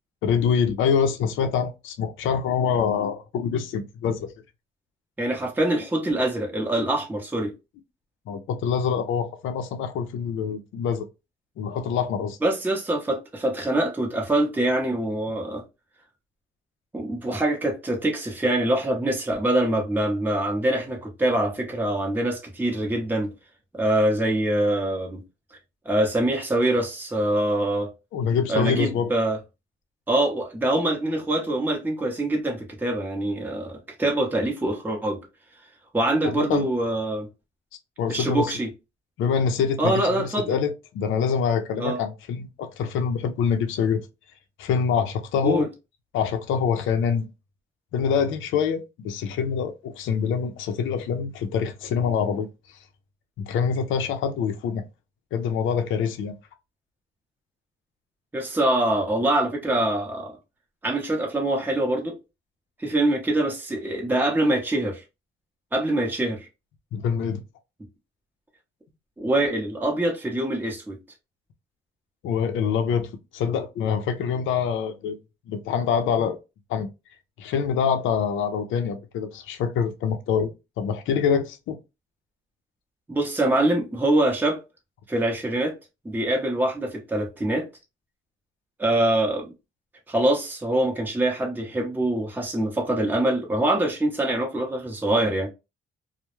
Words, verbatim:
ريد ويل، ايوه بس انا سمعت عنه بس مش عارف ان هو كوبي بيست الازرق فيه. يعني حرفيا الحوت الازرق ال- الاحمر سوري. هو الخط الازرق هو حرفيا اصلا اخو الفيل الفيل الازرق، الخط الاحمر قصدي. بس يا اسطى فت- فاتخنقت واتقفلت يعني و... وحاجه كانت تكسف يعني لو احنا بنسرق بدل ما, ما, ما عندنا احنا كتاب على فكره وعندنا ناس كتير جدا. آه زي آه آه سميح ساويرس آه ونجيب آه ساويرس نجيب برضه. اه آه، ده هما الاثنين اخوات وهما الاثنين كويسين جدا في الكتابه يعني آه كتابه وتاليف واخراج. وعندك عامة برضو آه بص، بس الشبوكشي. بما ان سيرة اه نجيب لا لا ساويرس اتفضل. اتقالت، ده انا لازم اكلمك اه عن فيلم، اكتر فيلم بحبه لنجيب ساويرس، فيلم عشقته، قول. عشقته وخانني. الفيلم ده قديم شوية بس الفيلم ده أقسم بالله من أساطير الأفلام في تاريخ السينما العربية. متخيل إن أنت تعشق حد ويخونك؟ بجد الموضوع ده كارثي يعني. لسه والله على فكرة عامل شوية أفلام هو حلوة برضو. في فيلم كده بس ده قبل ما يتشهر. قبل ما يتشهر. الفيلم إيه ده؟ وائل الأبيض في اليوم الأسود. والأبيض، تصدق أنا فاكر اليوم ده، الامتحان ده عدى على الامتحان، الفيلم ده عدى على وداني قبل كده بس مش فاكر كان محتوى إيه. طب احكي لي كده قصته. بص يا معلم هو شاب في العشرينات بيقابل واحدة في الثلاثينات. آه خلاص هو ما كانش لاقي حد يحبه وحاسس إنه فقد الأمل وهو عنده عشرين سنة يعني هو في الآخر صغير يعني.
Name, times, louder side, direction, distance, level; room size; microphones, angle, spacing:
voice 1, 0.2-4.3 8.3-11.1 11.6-12.4 28.1-29.1 36.2-36.6 38.0-38.5 39.2-44.0 44.6-45.7 46.1-47.3 47.9-52.5 53.4-54.8 55.3-56.3 66.9-67.4 72.2-75.2 75.5-76.4 76.7-76.9 77.4-80.5 80.8-81.8, left 7 dB, 80° left, 0.5 m, -25 dB
voice 2, 5.2-7.5 12.4-15.6 16.9-23.3 23.7-25.2 25.9-27.9 28.5-29.4 30.1-35.2 35.9-37.3 38.1-38.7 39.8-40.6 41.8-42.0 45.4-45.7 58.3-60.3 60.8-62.2 62.8-65.0 65.7-66.5 69.2-71.0 83.1-84.6 85.1-85.8 86.0-87.7 88.8-89.5 90.1-95.5, right 1 dB, 10° right, 0.7 m, -24 dB
2.2 x 2.0 x 2.9 m
cardioid pair, 90°, 20 cm